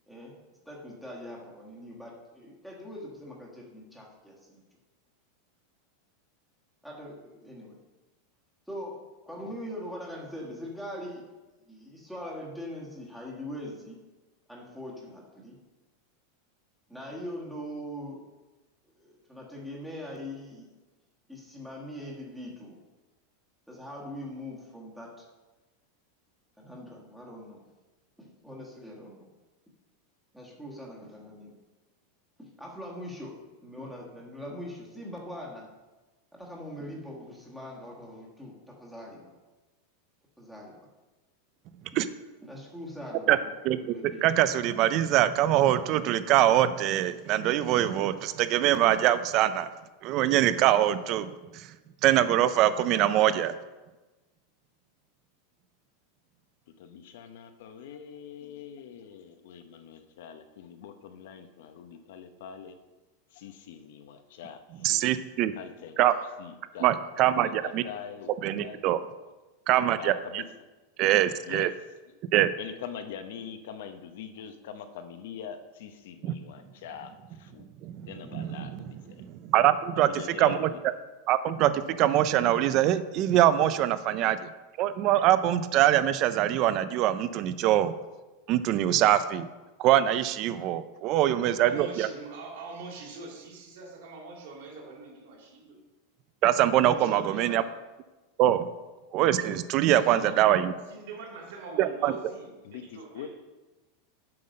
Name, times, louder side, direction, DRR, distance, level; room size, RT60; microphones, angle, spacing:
voice 1, 0.6-4.6 6.8-7.8 8.7-9.0 9.3-11.3 11.7-14.0 14.5-15.6 16.9-18.2 18.9-20.7 21.3-22.8 23.7-25.2 26.6-27.6 28.2-29.3 30.3-31.5 32.4-33.3 33.6-35.7 36.3-39.4 40.4-40.9 42.0-42.1 42.5-44.2, equal, ahead, -4 dB, 1.3 m, -42 dB
voice 2, 43.6-49.7 50.0-51.7 52.0-53.5 64.8-65.5 66.0-66.1 66.8-67.8 68.4-69.0 69.7-70.4 71.0-71.7 72.3-72.5 76.2-76.3 77.8-78.0 78.3-79.0 79.3-80.7 81.3-84.5 84.8-87.9 88.5-89.5 89.8-92.1 96.4-97.6 98.4-98.7 99.1-100.7 101.8-102.1, right 12 dB, 30° right, 13 dB, 0.4 m, -23 dB
voice 3, 56.8-62.8 63.3-65.0 65.5-66.9 67.3-68.9 70.0-70.5 71.5-71.7 72.6-77.7 78.1-79.0 80.1-80.8 102.6-103.3, left 8 dB, 60° left, 9 dB, 0.7 m, -43 dB
voice 4, 91.2-95.8 96.8-97.7 99.9-100.4 100.9-103.3, right 3 dB, 60° right, -2 dB, 2.7 m, -43 dB
7.7 x 5.7 x 5.2 m, 1.2 s
supercardioid pair, 175°, 0 cm